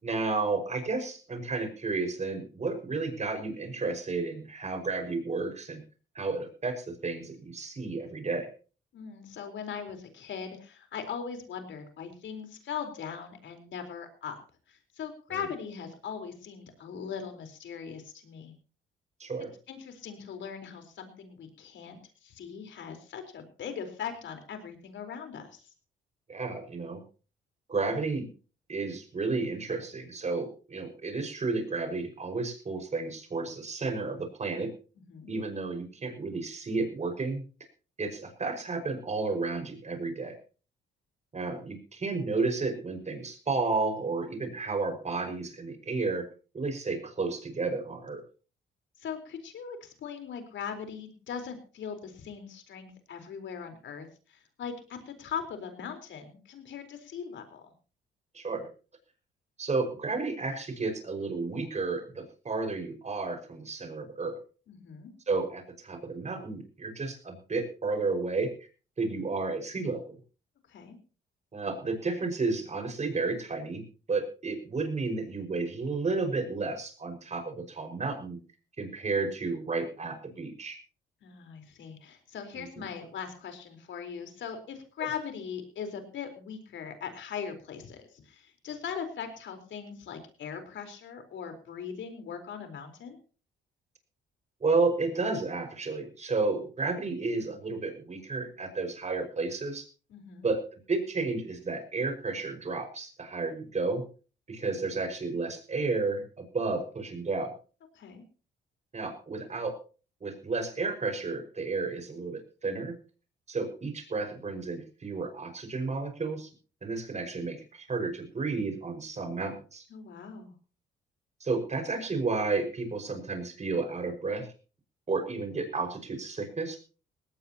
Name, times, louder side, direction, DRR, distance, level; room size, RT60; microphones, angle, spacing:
voice 1, 0.0-5.8 6.2-8.5 19.2-19.5 26.3-27.0 27.7-28.3 28.7-34.7 35.3-37.4 38.0-40.4 41.3-46.3 46.5-48.2 58.3-58.7 59.6-64.4 65.3-68.5 69.0-70.0 71.5-78.4 78.8-80.8 82.6-82.8 94.6-99.9 100.4-104.0 104.5-107.5 108.9-109.8 110.2-112.9 113.5-116.5 116.8-119.8 121.4-124.5 125.1-126.8, right 3 dB, 35° right, 5 dB, 5.7 m, -32 dB
voice 2, 8.9-14.4 14.7-18.5 19.4-25.7 35.1-35.3 49.0-57.7 64.7-65.1 70.7-71.0 81.2-93.2 100.1-100.5 107.9-108.2 119.9-120.5, left 7 dB, 70° left, 6 dB, 4.4 m, -40 dB
19.5 x 17.5 x 3.0 m, 0.38 s
cardioid pair, 90°, 20 cm